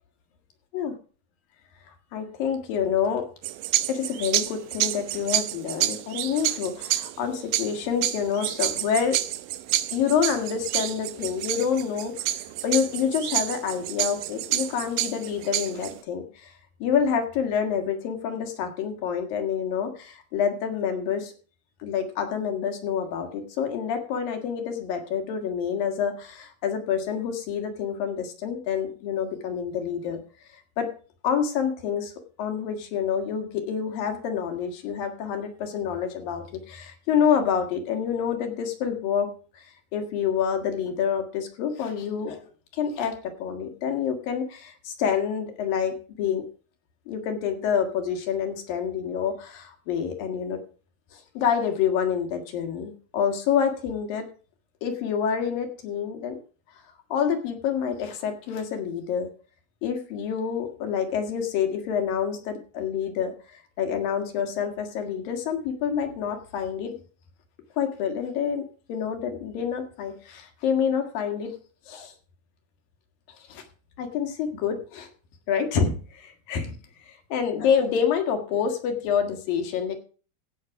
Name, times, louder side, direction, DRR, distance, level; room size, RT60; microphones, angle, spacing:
voice 1, 2.1-3.2 3.9-9.2 9.9-12.1 12.6-16.5 16.8-21.3 21.8-30.2 30.8-30.9 31.2-32.1 32.4-39.3 39.5-42.4 42.7-46.4 47.1-50.6 51.1-54.2 54.8-56.4 57.1-59.3 59.8-67.0 67.8-68.6 68.9-71.5 71.9-72.1 73.5-73.6 74.0-75.1 75.5-76.7 77.1-79.9, left 7 dB, 65° left, 6 dB, 3.3 m, -27 dB
sound 1, 3.4-16.0, right 13 dB, 80° right, 1.9 m, -29 dB
16.0 x 6.5 x 4.8 m, 0.37 s
omnidirectional pair, 4.5 m